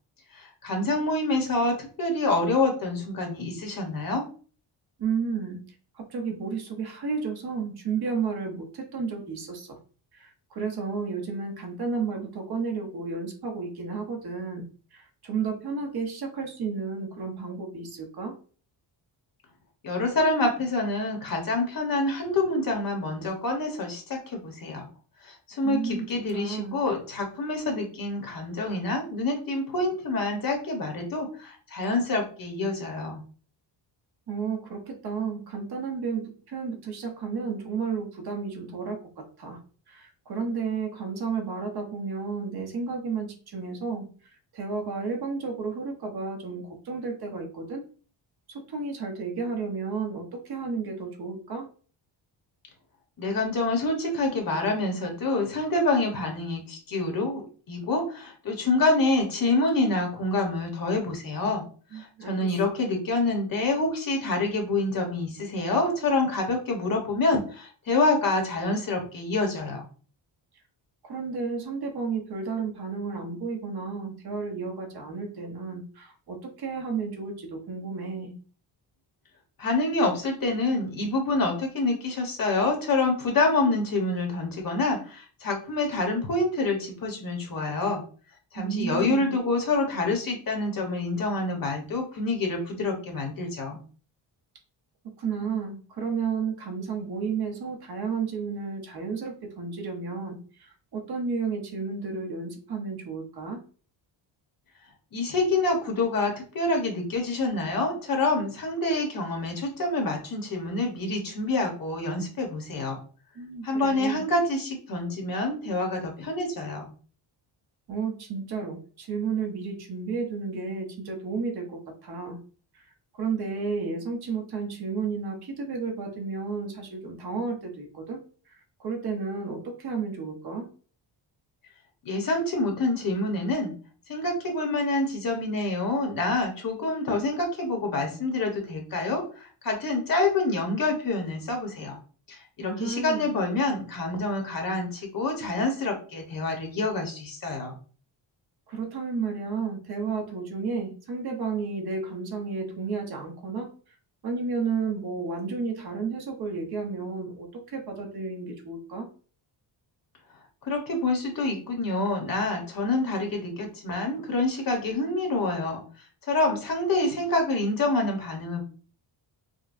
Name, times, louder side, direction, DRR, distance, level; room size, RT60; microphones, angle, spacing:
voice 1, 0.3-4.2 19.8-24.9 25.2-33.2 53.2-61.6 61.9-69.9 79.6-88.0 88.5-93.8 105.1-113.0 113.6-116.8 132.0-133.7 134.1-142.0 142.3-147.8 160.6-165.8 166.3-168.6, left 2 dB, 45° left, 2 dB, 1.1 m, -27 dB
voice 2, 5.0-5.6 6.0-9.8 10.1-14.7 14.9-18.3 25.6-26.8 34.3-39.0 39.4-39.6 39.9-44.1 44.5-47.8 48.5-51.7 61.9-62.5 71.0-78.3 88.5-89.3 95.2-103.6 113.4-114.2 117.9-122.4 123.2-128.2 128.8-130.7 142.6-143.3 148.7-153.7 154.2-159.1, right 5 dB, 55° right, 1 dB, 1.0 m, -32 dB
5.1 x 2.1 x 2.6 m, 0.40 s
wide cardioid pair, 145°, 47 cm